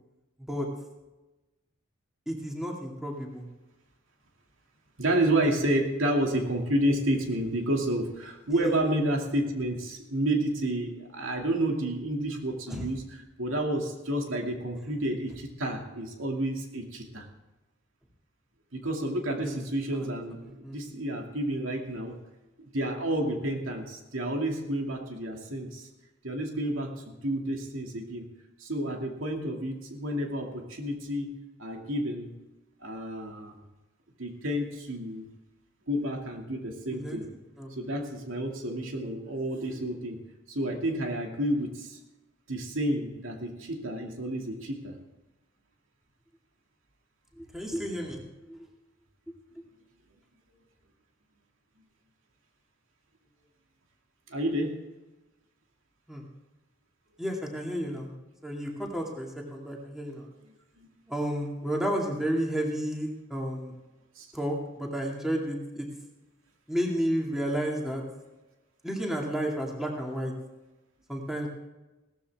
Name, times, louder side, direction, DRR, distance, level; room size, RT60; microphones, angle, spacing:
voice 1, 2.3-3.5 8.5-8.7 12.7-12.9 19.4-19.6 19.9-20.0 20.6-20.8 36.9-37.2 37.6-37.7 47.4-48.6 56.1-56.3 57.2-58.1 58.4-60.3 61.1-63.7 64.3-65.9 66.7-68.0 68.8-70.3 71.1-71.5, equal, ahead, -1 dB, 2.3 m, -32 dB
voice 2, 5.0-13.0 13.4-17.3 18.7-22.2 22.7-25.9 26.2-28.3 28.6-31.3 31.6-32.3 32.8-33.6 34.2-35.3 35.9-37.3 37.8-40.2 40.5-42.0 42.5-45.0 54.3-54.8 60.8-60.9 64.2-64.3, right 1 dB, 80° right, 1 dB, 2.4 m, -30 dB
17.0 x 14.0 x 3.6 m, 1.1 s
head